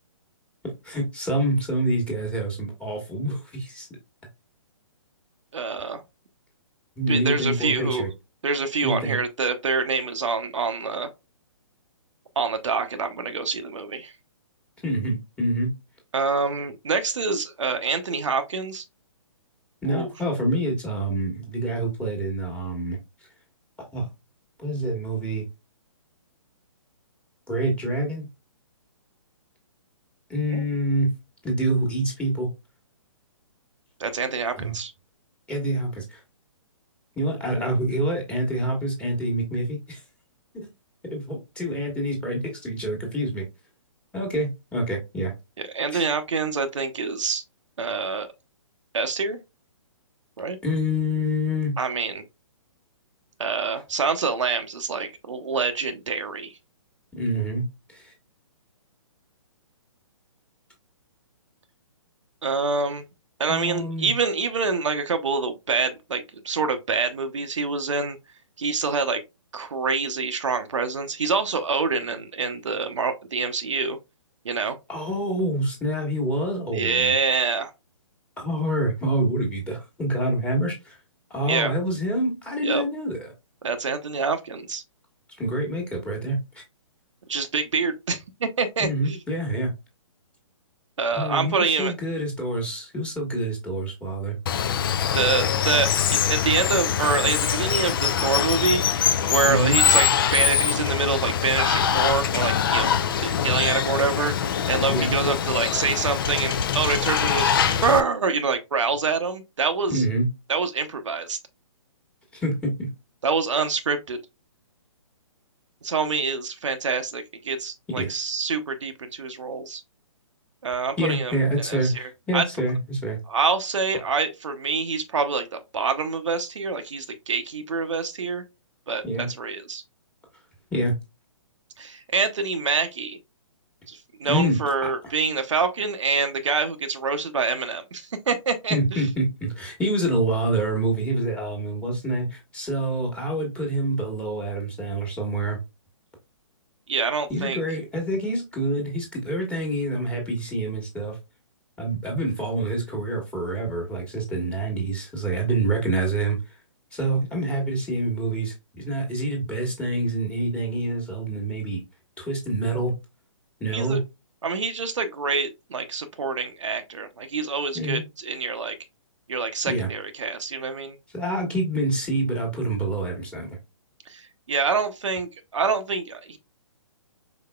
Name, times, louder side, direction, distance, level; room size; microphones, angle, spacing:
voice 1, 0.8-3.9 7.0-8.1 8.8-9.2 14.8-15.7 19.8-23.0 23.9-24.1 24.6-25.5 27.5-28.3 30.3-31.1 31.4-32.5 34.6-34.7 35.5-36.2 37.2-40.0 40.5-40.7 41.1-43.4 44.1-45.3 45.9-46.0 50.6-51.8 57.1-57.6 57.9-58.1 63.5-64.1 74.9-77.1 78.4-81.0 81.3-83.3 85.4-86.6 88.8-89.7 91.1-94.4 99.5-99.8 104.9-105.1 109.9-110.3 112.3-112.9 118.0-118.1 121.0-123.2 129.0-129.3 130.7-130.9 134.2-134.9 138.7-145.6 147.3-151.2 151.8-156.4 156.9-161.8 162.2-162.9 163.6-164.0 167.7-168.1 169.7-169.9 171.1-173.6, right 1 dB, 5° left, 1.4 m, -26 dB
voice 2, 5.5-6.0 7.1-8.0 8.4-11.1 12.4-14.1 16.1-18.8 19.8-20.1 30.5-30.6 34.0-34.9 45.7-47.4 47.8-48.3 48.9-49.4 50.4-50.6 51.8-52.2 53.4-56.5 62.4-63.1 63.4-68.2 68.6-69.2 69.5-74.0 74.4-74.8 76.7-77.7 81.5-81.7 82.6-82.8 83.6-84.8 87.3-89.2 91.0-91.9 95.1-98.8 99.3-102.9 103.2-110.0 110.5-111.4 113.2-114.2 115.8-119.8 120.6-121.4 121.7-122.4 123.3-128.4 128.9-129.8 131.8-133.2 133.9-139.0 146.9-147.6 163.7-164.0 164.4-168.8 169.3-171.0 174.1-176.4, right 4 dB, 70° right, 0.7 m, -26 dB
Water, 94.5-108.0, left 8 dB, 45° left, 0.5 m, -23 dB
4.9 x 4.2 x 2.3 m
figure-of-eight pair, 130°, 17 cm